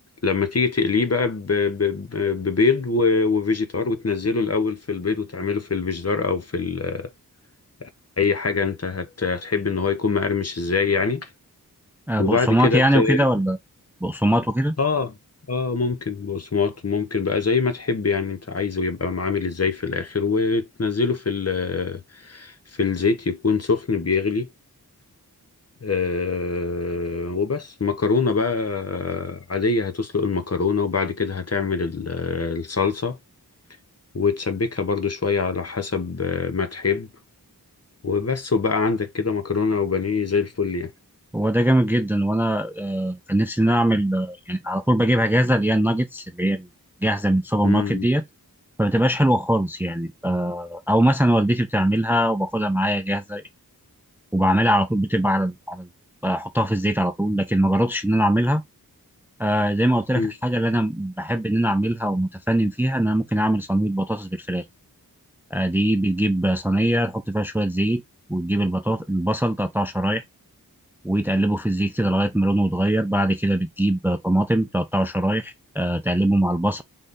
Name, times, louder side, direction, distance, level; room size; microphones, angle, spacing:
voice 1, 0.2-7.1 7.8-7.9 8.2-11.3 12.2-13.2 14.8-15.1 15.5-24.5 25.8-33.2 34.1-37.1 38.0-40.9 47.6-48.1 60.1-60.3, left 4 dB, 45° left, 0.9 m, -24 dB
voice 2, 12.1-13.6 14.0-14.8 41.3-46.7 47.0-48.2 48.8-53.4 54.3-55.9 56.2-58.6 59.4-64.6 65.5-68.0 68.3-70.2 71.0-76.8, right 1 dB, 5° right, 0.5 m, -22 dB
3.7 x 3.3 x 4.0 m
wide cardioid pair, 55°, 37 cm